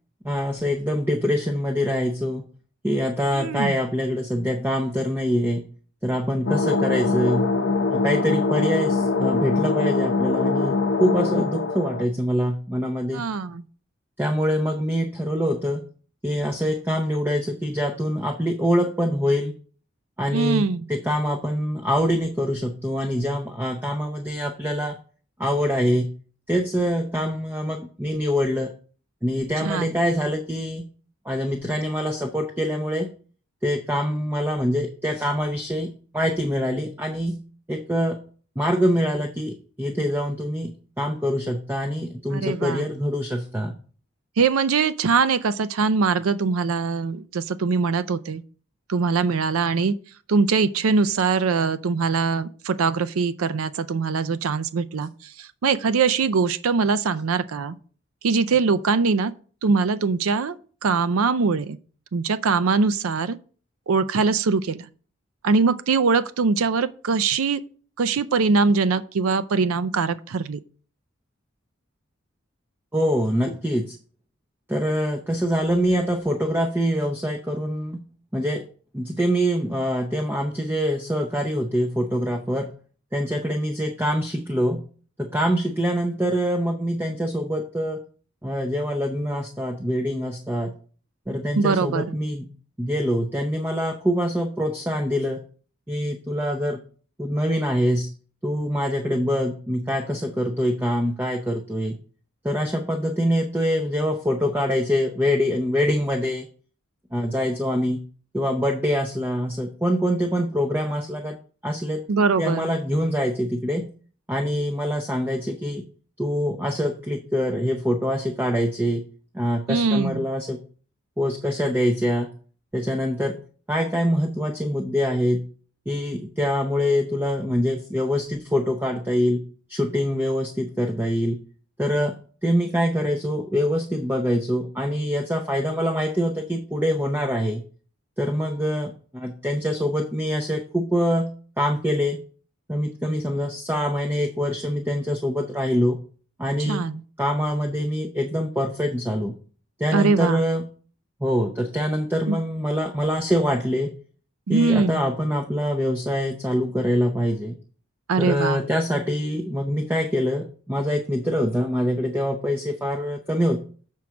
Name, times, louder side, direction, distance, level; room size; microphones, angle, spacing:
voice 1, 0.2-2.5 2.8-5.6 6.0-7.5 7.9-13.2 14.2-15.8 16.2-19.6 20.2-25.0 25.4-26.1 26.5-28.7 29.2-30.8 31.2-33.1 33.6-37.4 37.7-38.2 38.6-40.7 41.0-43.7 72.9-74.0 74.7-78.0 78.3-78.7 78.9-82.7 83.1-84.8 85.2-88.0 88.4-90.7 91.3-92.5 92.8-95.4 95.9-96.8 97.2-98.1 98.4-102.0 102.4-106.5 107.1-108.0 108.3-111.4 111.6-112.0 112.4-113.9 114.3-115.8 116.2-119.0 119.3-120.6 121.2-122.3 122.7-123.4 123.7-125.5 125.9-131.4 131.8-137.6 138.2-142.2 142.7-146.0 146.4-146.9 147.2-149.3 149.8-150.6 151.2-153.9 154.5-157.5 158.2-163.6, equal, 10° right, 0.6 m, -24 dB
voice 2, 3.3-3.8 13.1-13.6 20.3-20.9 29.6-30.0 42.3-42.8 44.4-48.4 48.9-49.9 50.3-57.8 58.2-59.3 59.6-60.6 60.8-61.8 62.1-63.4 63.9-64.9 65.4-67.6 68.0-70.6 91.6-92.0 112.1-112.7 119.7-120.2 146.6-147.0 149.9-150.4 152.3-152.4 154.5-155.0 158.1-158.6, right 4 dB, 85° right, 0.5 m, -22 dB
sound 1, 6.5-12.1, left 3 dB, 60° left, 0.7 m, -23 dB
7.0 x 4.6 x 6.2 m
head